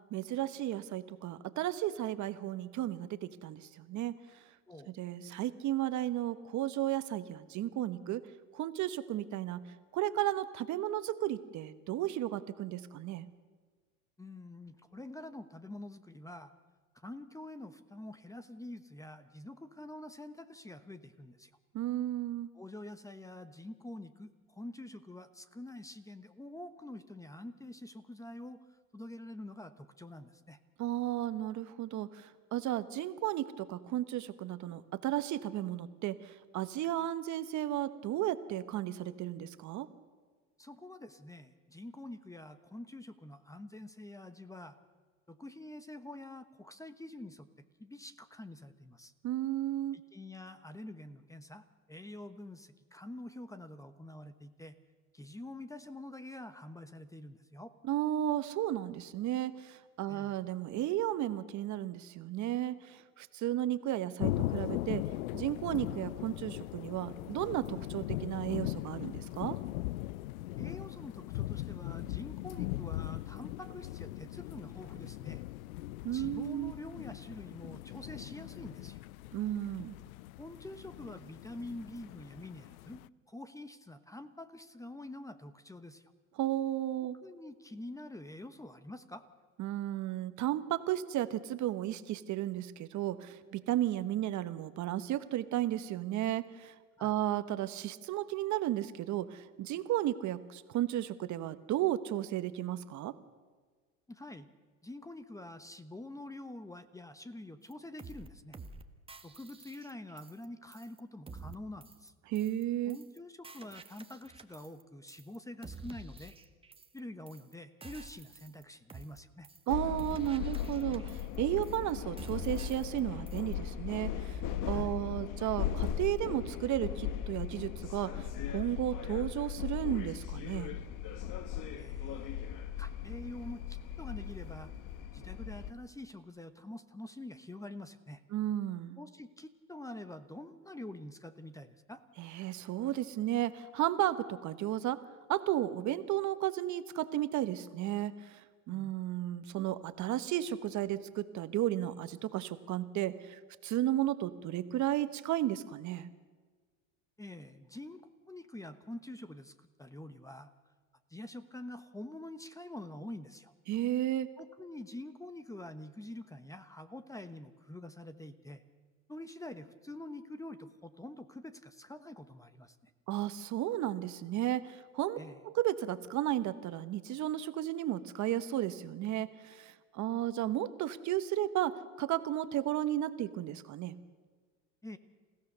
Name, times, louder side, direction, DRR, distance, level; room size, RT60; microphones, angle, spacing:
voice 1, 0.1-4.1 5.0-8.2 8.5-9.6 9.9-13.3 21.7-22.5 30.8-39.9 49.2-50.0 57.8-65.0 65.3-69.6 76.0-76.7 79.3-80.0 86.4-87.1 89.6-96.7 97.0-103.1 112.3-113.0 119.7-124.4 124.7-130.8 138.3-139.0 142.2-145.0 145.3-156.1 163.7-164.3 173.1-175.2 175.4-184.0, right 13 dB, 45° right, 12 dB, 1.1 m, -34 dB
voice 2, 14.2-16.5 16.9-21.5 22.5-28.6 28.9-30.6 40.6-44.8 45.3-49.1 49.9-54.8 55.1-57.7 60.1-60.3 70.6-75.4 76.1-79.0 80.4-86.0 87.2-89.2 97.0-97.1 104.1-104.5 104.8-108.6 109.2-112.1 112.9-116.3 116.9-119.5 124.7-124.9 131.8-132.5 132.8-134.7 135.1-138.2 139.0-142.0 148.7-148.9 157.2-160.5 161.1-163.5 164.4-168.6 169.1-172.9 175.2-175.4 184.8-185.0, left 1 dB, 10° left, 12 dB, 1.1 m, -47 dB
sound 1, 64.2-83.1, left 16 dB, 80° left, 0.6 m, -39 dB
sound 2, 107.7-107.8 108.0-108.3 108.5-108.8 109.1-110.5 110.7-111.0 111.3-111.5 111.8-112.1 112.4-112.6 112.9-113.2 113.4-114.8 115.1-115.4 115.6-117.0 117.3-117.5 117.8-118.6 118.9-119.2 119.4-119.7 120.0-121.4 121.6-121.9 122.2-123.0 123.3-123.5, right 4 dB, 15° right, 1.4 m, -50 dB
sound 3, 119.7-135.7, left 9 dB, 50° left, 1.4 m, -38 dB
28.0 x 16.0 x 6.8 m, 1.5 s
hypercardioid pair, 95°, 41 cm